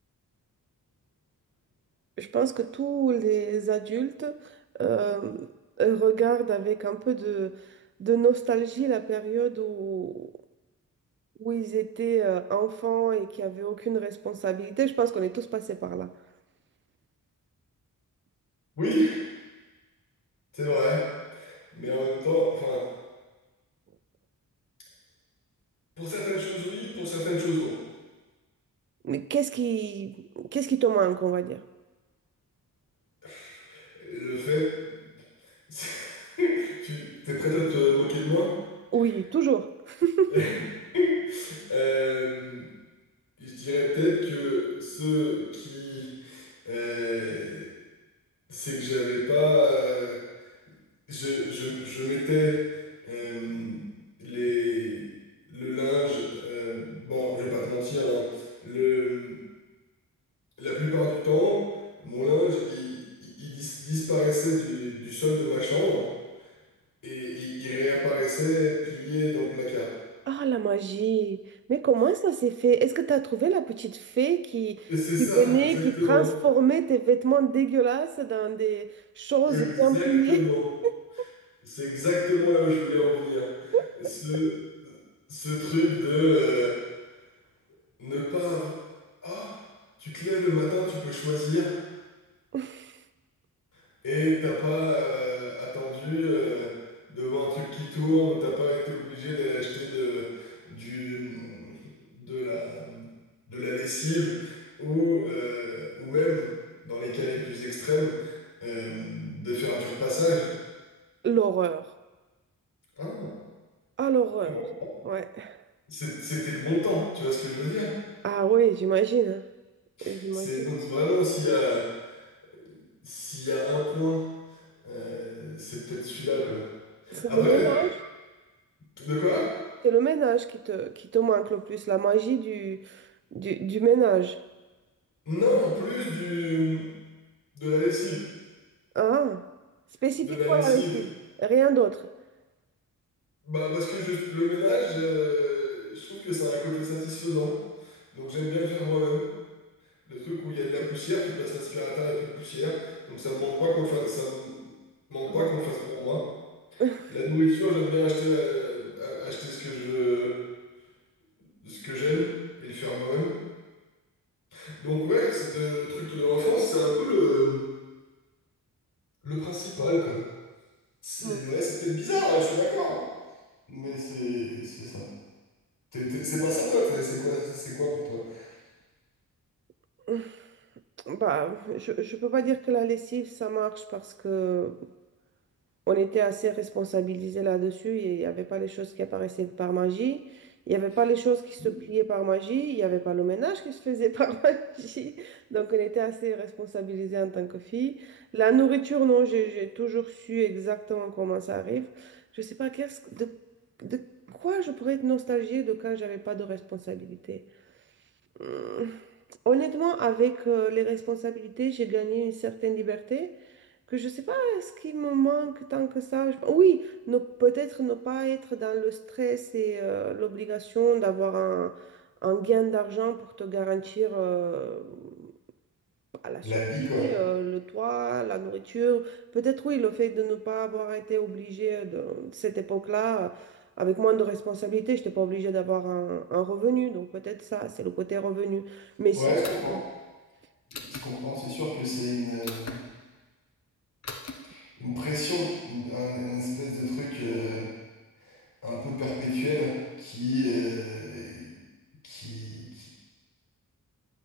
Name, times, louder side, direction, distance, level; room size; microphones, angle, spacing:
voice 1, 2.2-4.4 4.8-5.5 5.8-7.6 8.0-10.3 11.4-16.1 29.0-31.6 38.9-40.5 70.3-74.9 75.2-78.9 79.2-80.4 81.2-81.3 83.7-84.2 92.5-92.9 111.2-111.9 114.0-114.6 115.0-115.6 118.2-119.5 120.0-120.7 127.1-127.9 129.8-133.0 133.3-134.4 139.0-139.4 140.0-141.1 141.4-142.1 155.3-155.5 156.8-157.1 171.2-171.4 180.1-180.4 181.1-184.9 185.9-190.2 190.7-203.3 203.8-207.4 208.4-209.0 209.5-213.3 213.9-221.8 222.2-225.3 226.2-226.5 226.8-233.4 233.8-239.2 239.7-239.8, right 8 dB, 35° right, 0.4 m, -26 dB
voice 2, 18.8-19.2 20.5-21.0 21.3-22.8 26.0-27.7 33.2-34.7 35.7-38.5 40.3-40.6 40.9-42.7 43.4-47.7 48.5-50.5 51.1-52.6 53.0-53.9 54.2-55.1 55.5-59.4 60.6-61.6 62.0-66.1 67.0-69.9 74.9-76.3 79.5-80.6 81.6-84.5 84.8-84.9 85.3-86.8 88.0-88.8 89.2-89.6 90.0-91.8 94.0-96.7 97.1-101.8 102.2-103.1 103.5-106.5 106.8-110.5 113.0-113.3 114.5-114.6 115.9-117.9 120.0-122.2 123.0-124.3 124.8-126.7 127.1-127.8 129.0-129.5 135.3-136.9 137.6-138.2 140.3-141.0 143.5-147.5 147.8-149.3 150.1-154.5 155.1-156.3 156.7-156.8 157.1-160.4 161.6-162.3 162.6-163.3 164.5-167.6 169.2-170.2 171.0-173.0 173.7-175.1 175.9-178.5 191.6-191.7 226.4-227.1 239.2-239.8 240.7-242.8 244.4-247.7 248.6-251.5 252.0-252.9, left 1 dB, 70° left, 4.7 m, -28 dB
Pressing spacebar on computer mechanical keyboard, 239.4-239.8 240.7-241.1 242.4-242.8 244.0-244.3, left 4 dB, 50° left, 1.2 m, -38 dB
11.0 x 8.1 x 7.2 m
wide cardioid pair, 170°, 33 cm